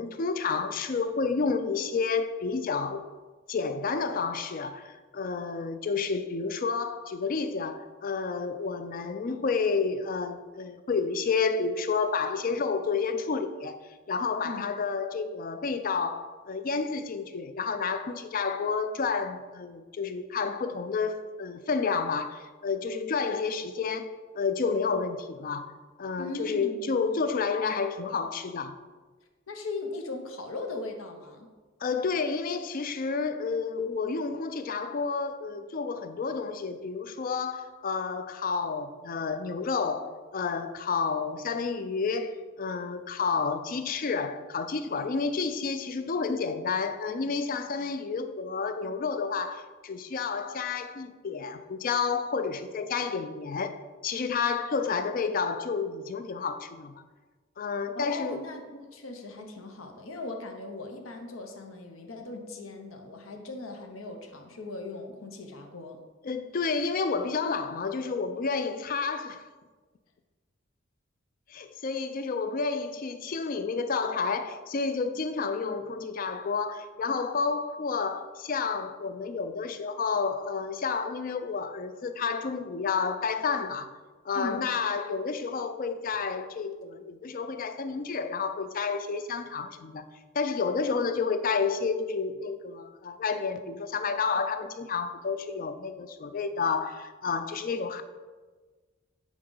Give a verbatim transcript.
通常是会用一些比较简单的方式，呃，就是比如说举个例子，呃，我们会呃呃会有一些，比如说把一些肉做一些处理，然后把它的这个味道呃腌制进去，然后拿空气炸锅转，呃，就是看不同的呃分量吧，呃，就是转一些时间，呃就没有问题了，呃，就是就做出来应该还挺好吃的。那是一种烤肉的味道吗？呃，对，因为其实呃，我用空气炸锅呃做过很多东西，比如说呃烤呃牛肉，呃烤三文鱼，嗯、呃、烤鸡翅，烤鸡腿儿，因为这些其实都很简单，呃，因为像三文鱼和牛肉的话，只需要加一点胡椒，或者是再加一点盐，其实它做出来的味道就已经挺好吃的了。嗯、但是哦，那那确实还挺好的，因为我感觉我一般做三文鱼一般都是煎的，我还真的还没有尝试过用空气炸锅。呃，对，因为我比较懒嘛，就是我不愿意擦，所以就是我不愿意去清理那个灶台，所以就经常用空气炸锅。然后包括像我们有的时候，呃，像因为我儿子他中午要带饭嘛，呃，嗯。那有的时候会在这个，有的时候会带三明治，然后会加一些香肠什么的。但是有的时候呢，就会带一些就是那个呃外面，比如说像麦当劳，他们经常不都是有那个所谓的呃，就是那种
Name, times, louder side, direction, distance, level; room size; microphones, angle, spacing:
voice 1, 0.0-3.1 3.5-13.8 14.1-28.7 31.8-56.9 57.6-58.4 66.2-69.4 71.5-83.9 84.3-90.0 90.3-98.0, left 5 dB, 40° left, 0.4 m, -30 dB
voice 2, 26.2-26.8 29.5-31.5 57.9-66.0 84.3-84.6, left 2 dB, 75° left, 0.8 m, -39 dB
9.5 x 3.8 x 3.9 m
head